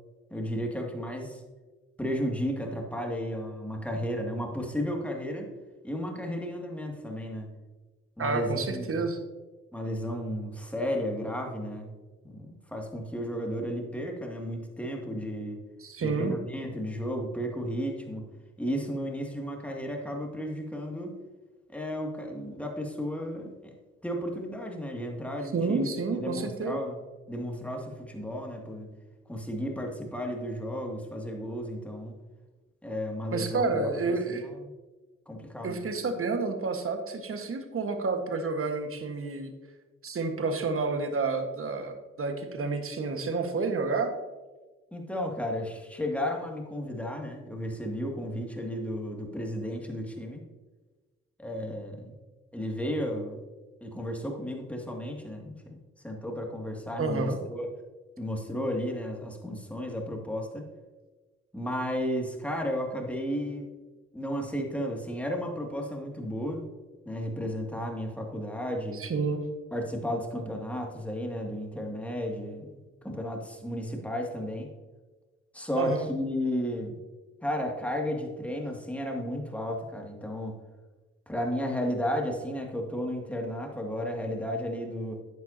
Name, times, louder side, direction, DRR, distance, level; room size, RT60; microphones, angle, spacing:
voice 1, 0.3-1.4 2.0-5.5 5.8-7.5 8.2-9.0 9.7-11.9 12.2-15.6 16.0-18.3 18.6-21.2 21.7-23.7 24.0-27.0 27.3-28.9 29.3-32.2 32.8-34.6 35.3-35.9 44.9-50.4 51.4-52.2 52.5-53.4 53.8-55.8 56.0-57.7 58.2-60.7 61.5-63.7 64.1-66.7 67.1-69.0 69.7-74.7 75.5-77.0 77.4-80.6 81.3-85.2, equal, 5° left, 1 dB, 2.3 m, -33 dB
voice 2, 8.2-9.2 15.8-16.3 25.5-26.8 33.3-34.4 35.6-39.5 40.0-44.1 57.0-57.4 68.9-69.4 75.8-76.1, right 4 dB, 50° right, 6 dB, 1.6 m, -29 dB
11.0 x 8.1 x 2.8 m, 1.2 s
supercardioid pair, 65°, 29 cm